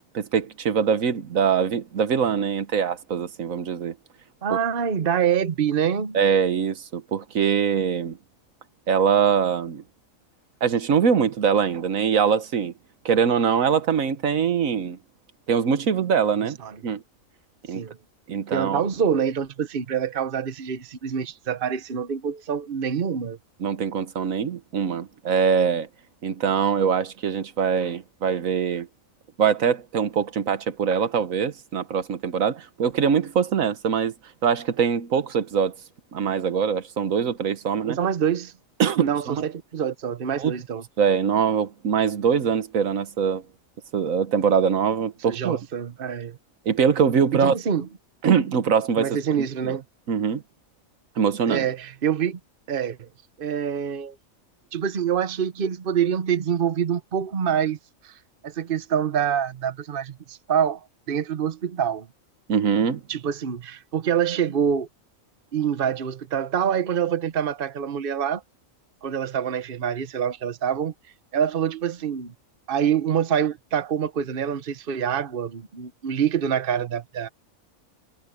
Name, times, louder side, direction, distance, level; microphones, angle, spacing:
voice 1, 0.1-3.9 6.1-8.2 8.9-9.8 10.6-12.7 13.0-15.0 15.5-16.6 16.8-17.0 17.7-17.9 18.3-18.8 23.6-25.9 26.2-28.9 29.4-34.1 34.4-35.8 36.1-38.0 38.8-39.4 40.4-40.5 41.0-43.4 43.9-45.6 46.6-47.6 48.2-49.1 49.6-49.7 50.1-50.4 51.2-51.6 62.5-63.0, right 7 dB, 80° right, 1.5 m, -23 dB
voice 2, 4.4-6.2 16.6-16.8 17.7-18.0 18.5-23.4 37.9-38.5 39.0-40.8 45.2-46.4 47.4-47.9 49.0-49.8 51.5-52.4 52.7-53.1 53.4-54.2 54.7-57.8 58.0-58.1 58.4-62.1 63.1-64.9 65.5-68.4 69.0-70.9 71.3-72.3 72.7-77.3, right 8 dB, 45° right, 1.1 m, -26 dB
omnidirectional pair, 1.4 m